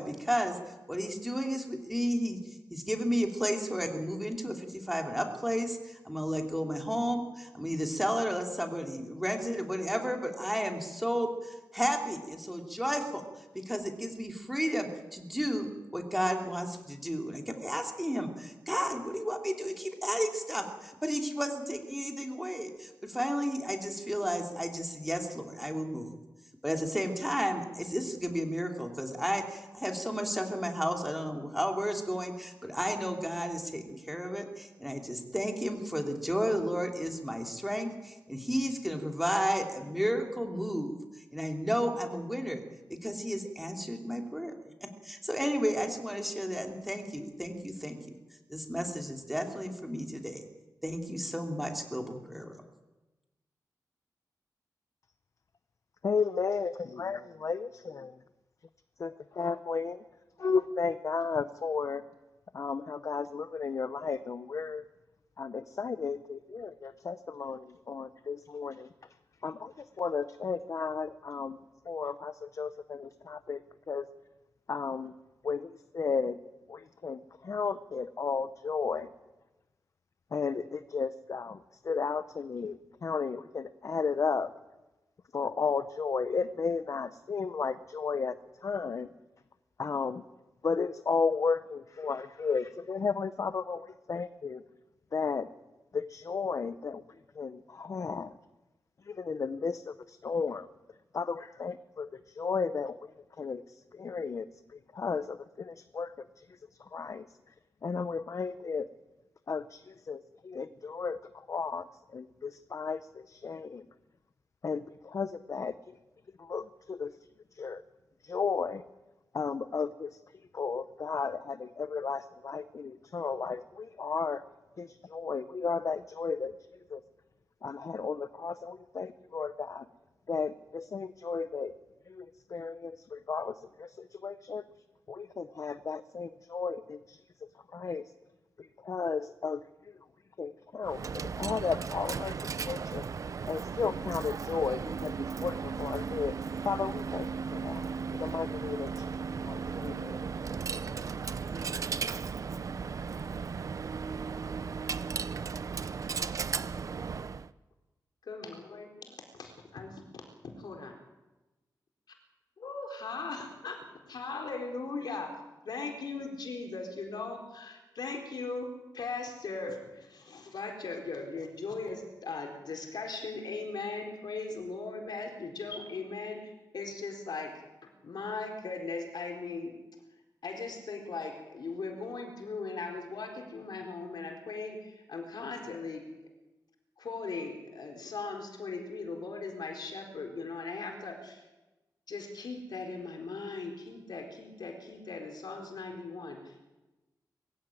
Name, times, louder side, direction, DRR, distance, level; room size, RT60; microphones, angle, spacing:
voice 1, 0.0-26.2 26.6-42.6 42.9-44.5 44.8-48.1 48.5-50.4 50.8-52.6, equal, ahead, 2 dB, 2.9 m, -33 dB
voice 2, 56.0-58.2 59.0-60.0 60.4-62.0 62.5-64.8 65.4-68.9 69.4-71.6 71.8-74.1 74.7-75.2 75.4-76.4 76.7-79.1 80.3-84.5 85.3-89.1 89.8-90.2 90.6-94.6 95.1-95.5 95.9-97.0 97.3-98.4 99.0-100.7 101.1-107.5 107.8-108.9 109.5-113.9 114.6-116.0 116.4-117.2 117.5-117.8 118.2-118.8 119.3-120.2 120.5-124.4 124.8-127.0 127.6-129.9 130.3-131.7 132.1-134.6 135.1-137.2 137.7-138.0 138.6-140.0 140.4-143.1 143.5-145.1 145.4-146.3 146.6-147.8 148.1-149.1 149.4-150.2, left 5 dB, 45° left, 12 dB, 0.7 m, -34 dB
Coin (dropping), 140.8-157.5, right 5 dB, 50° right, 0.6 m, -36 dB
voice 3, 158.3-160.0 160.6-160.9 162.6-165.3 165.6-179.7 180.4-186.1 187.0-191.5 192.1-196.7, left 4 dB, 70° left, 2 dB, 4.3 m, -39 dB
22.0 x 16.0 x 9.0 m, 1.1 s
wide cardioid pair, 165°, 7 cm